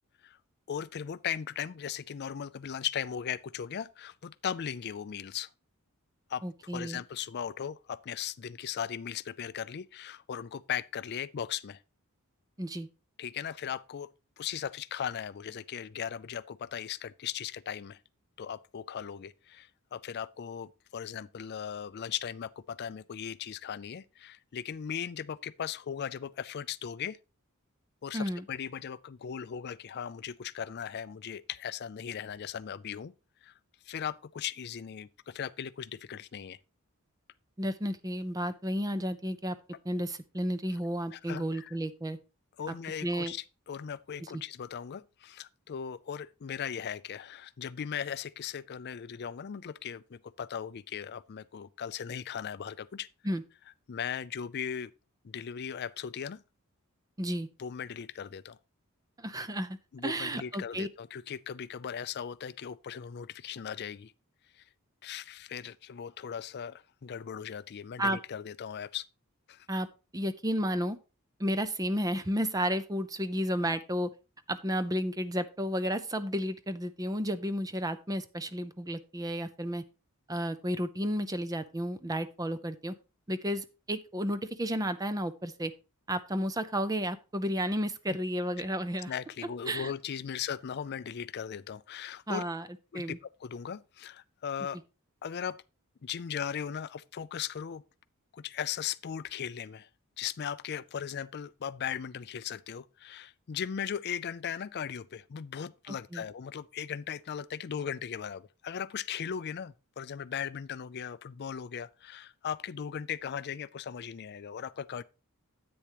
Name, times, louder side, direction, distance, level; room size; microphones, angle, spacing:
voice 1, 0.7-5.5 6.3-6.4 6.7-11.8 13.2-18.0 18.4-27.2 28.0-33.1 33.4-33.5 33.8-36.6 41.1-41.7 42.6-53.1 53.9-54.9 55.2-56.4 57.6-58.6 59.9-64.1 64.5-64.6 65.0-69.0 69.5-69.7 88.1-88.2 88.6-88.7 89.1-92.4 92.9-94.8 95.2-95.6 96.0-97.8 98.3-99.9 100.2-115.0, left 8 dB, 50° left, 0.4 m, -38 dB
voice 2, 6.4-7.0 12.6-12.9 28.1-28.5 37.6-39.6 39.8-42.2 43.0-43.3 44.3-44.4 53.2-53.4 57.2-57.5 59.2-60.9 68.0-68.2 69.7-69.9 70.1-71.0 71.4-74.1 74.5-79.8 80.3-82.9 83.3-85.7 86.1-89.1 89.7-89.9 92.3-92.7 92.9-93.2 105.9-106.2, equal, 15° right, 0.6 m, -32 dB
10.0 x 8.7 x 3.0 m
head